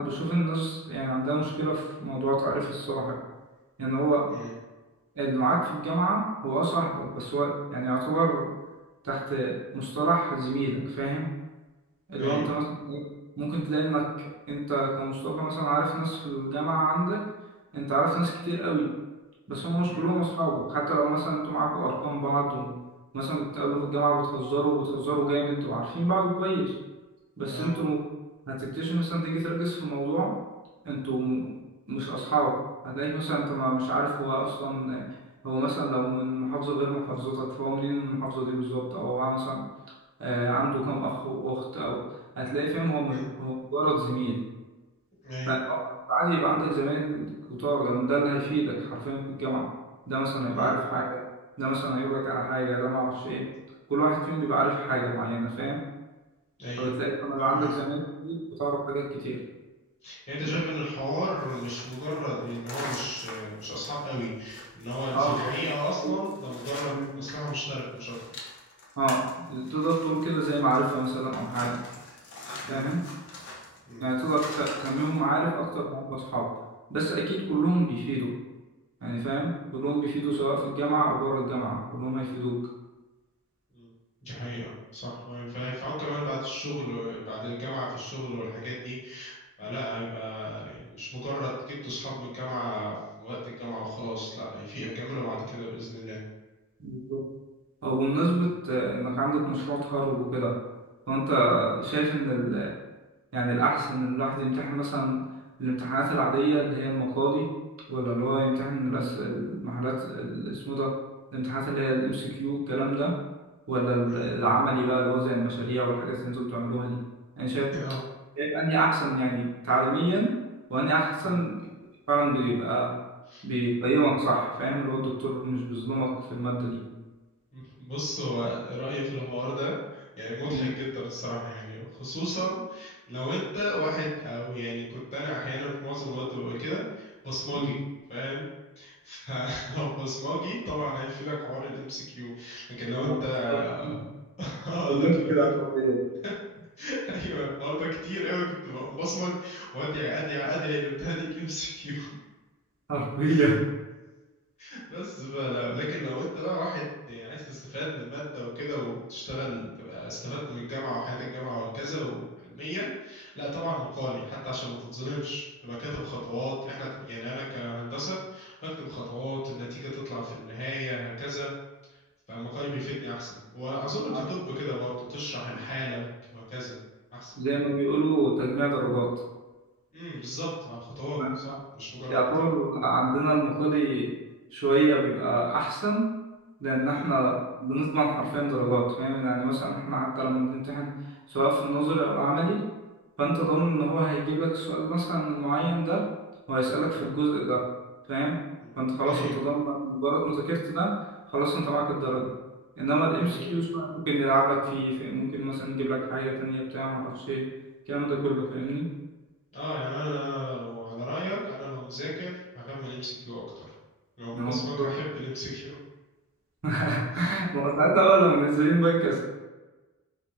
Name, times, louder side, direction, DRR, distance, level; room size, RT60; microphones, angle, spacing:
voice 1, 0.0-3.2 3.8-4.3 5.2-8.5 9.0-11.3 12.1-13.0 13.4-17.2 17.7-18.9 19.5-22.7 23.1-26.7 27.4-28.0 28.5-30.3 30.8-31.5 31.9-32.5 32.8-35.1 35.4-39.6 40.2-42.0 42.4-44.4 45.5-49.7 50.1-51.2 51.6-53.5 53.9-55.8 56.8-59.4 65.1-65.6 66.0-66.2 66.9-67.1 69.0-69.2 69.5-71.8 72.6-73.0 74.0-76.5 76.9-78.3 79.0-82.6 96.8-97.2 97.8-100.5 101.1-102.7 103.3-105.2 105.6-107.5 107.9-110.9 111.3-113.1 113.7-117.0 117.4-117.7 118.4-120.3 120.7-121.6 122.1-122.9 123.4-126.8 130.5-130.6 137.5-137.7 143.0-143.1 143.5-143.6 143.8-143.9 144.9-146.0 152.9-153.6 174.1-174.2 177.3-179.1 181.2-181.3 182.1-184.1 184.5-186.1 186.6-190.9 191.3-192.6 193.2-196.0 196.5-197.6 198.1-198.4 198.8-200.9 201.3-202.3 202.8-207.4 207.9-208.9 214.3-214.9 216.6-219.2, right 2 dB, 65° right, -5 dB, 0.8 m, -27 dB
voice 2, 12.1-12.5 19.8-20.0 27.5-27.7 43.1-43.3 45.2-45.5 50.5-50.7 56.6-56.9 57.4-57.8 60.0-68.1 72.6-72.9 73.9-74.1 79.6-79.7 83.7-83.9 84.2-96.2 98.3-98.5 111.9-112.0 114.1-114.3 117.7-118.0 121.2-121.4 123.3-123.5 127.5-137.7 138.1-138.5 138.8-143.9 144.4-145.5 146.8-152.1 153.3-153.6 154.6-171.5 172.3-176.8 177.1-177.3 179.9-181.2 181.4-182.2 186.9-187.0 196.9-197.1 198.6-198.7 199.1-199.4 203.1-203.5 208.4-208.5 209.5-213.6 214.2-215.7 217.2-217.4, equal, 30° left, -7 dB, 1.0 m, -34 dB
sound 1, 61.4-67.5 67.8-75.2, left 1 dB, 50° left, 0.6 m, -43 dB
2.6 x 2.2 x 3.0 m, 1.1 s
head